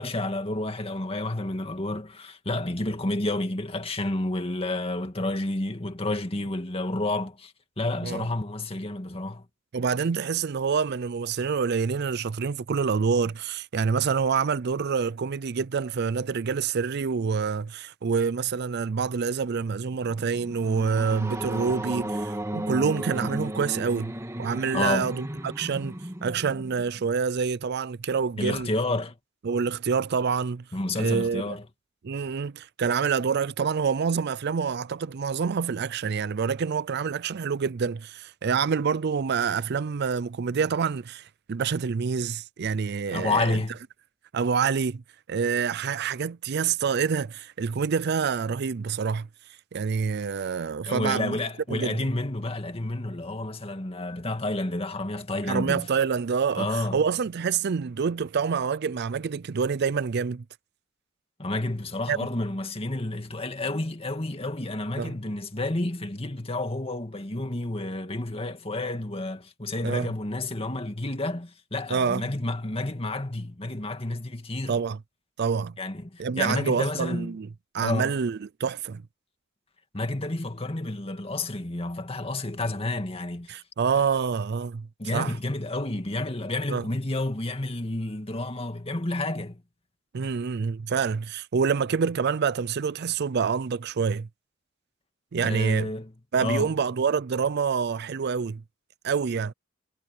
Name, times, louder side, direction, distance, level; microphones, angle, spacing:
voice 1, 0.0-9.5 24.7-25.1 28.4-29.2 30.7-31.7 43.1-43.8 50.9-55.9 56.5-57.0 61.4-74.8 75.8-77.4 77.8-78.1 79.9-83.6 83.9-84.0 85.0-89.6 90.2-90.3 95.4-96.1 96.4-96.7, left 2 dB, 30° left, 2.2 m, -30 dB
voice 2, 9.7-24.1 24.4-26.0 26.2-28.7 29.4-30.6 30.9-31.4 32.0-43.6 44.3-45.0 45.3-49.3 49.7-51.4 51.7-52.0 55.5-60.4 62.1-62.2 65.0-65.1 69.8-70.1 71.9-72.2 74.7-75.0 75.4-75.8 76.2-77.5 77.7-79.0 83.5-84.9 85.1-85.3 86.7-86.8 90.1-94.3 95.3-95.9 96.3-98.6 99.0-99.5, right 6 dB, 55° right, 0.4 m, -27 dB
sound 1, 19.7-27.0, right 1 dB, 15° right, 2.1 m, -34 dB
head